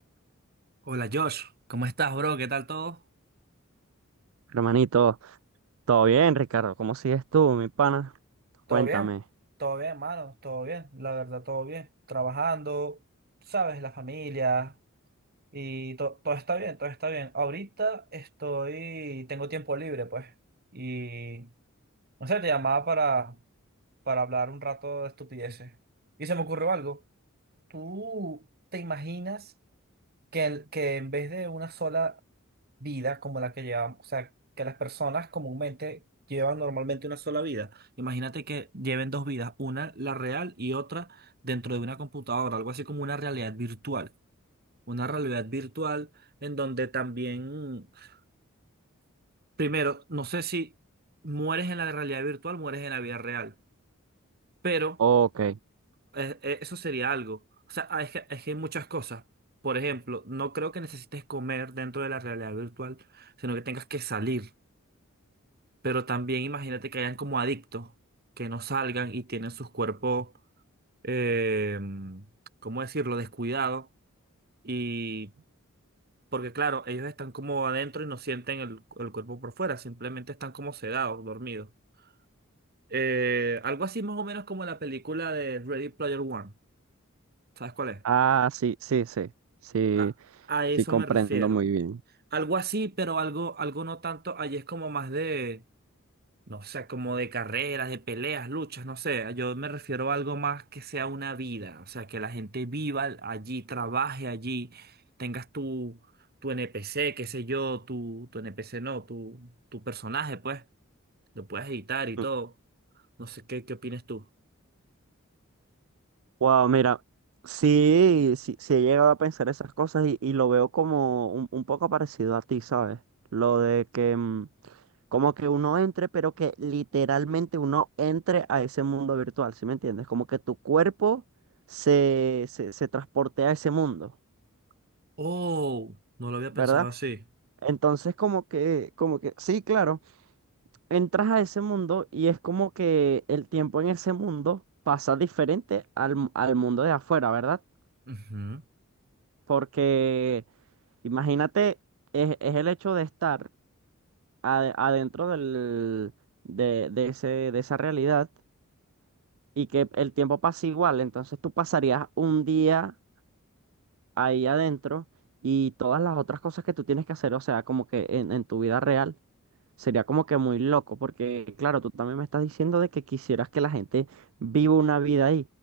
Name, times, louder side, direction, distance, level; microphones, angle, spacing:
voice 1, 0.9-3.0 8.7-9.1 9.6-13.0 13.5-14.7 15.5-20.3 20.7-21.5 22.2-23.4 24.1-25.7 26.2-27.0 27.7-28.4 28.7-29.5 30.3-32.2 32.8-34.3 34.6-36.0 36.3-44.1 44.9-46.1 46.4-48.2 49.6-50.7 51.2-53.5 54.6-55.0 56.1-57.4 57.7-59.2 59.6-64.5 65.8-67.9 68.4-70.3 71.0-72.2 72.6-73.9 74.6-75.3 76.3-81.7 82.9-86.5 87.6-88.0 89.9-90.1 90.5-91.6 92.3-95.6 96.5-104.9 105.2-106.0 106.4-110.6 111.4-112.5 113.2-114.3 135.2-137.2 148.1-148.6, right 3 dB, 45° right, 2.1 m, -31 dB
voice 2, 4.5-5.4 5.9-8.1 8.7-9.2 55.0-55.6 88.0-89.3 89.6-90.1 90.9-92.0 112.2-112.3 116.4-117.0 117.4-123.0 123.3-124.8 125.1-131.2 131.7-134.1 136.6-136.9 137.6-140.0 140.9-144.6 144.9-147.6 149.5-150.4 151.0-151.8 152.1-153.5 154.4-156.1 156.5-158.3 159.6-162.9 164.2-165.0 165.4-169.1 169.8-175.4, right 7 dB, 70° right, 0.4 m, -25 dB
head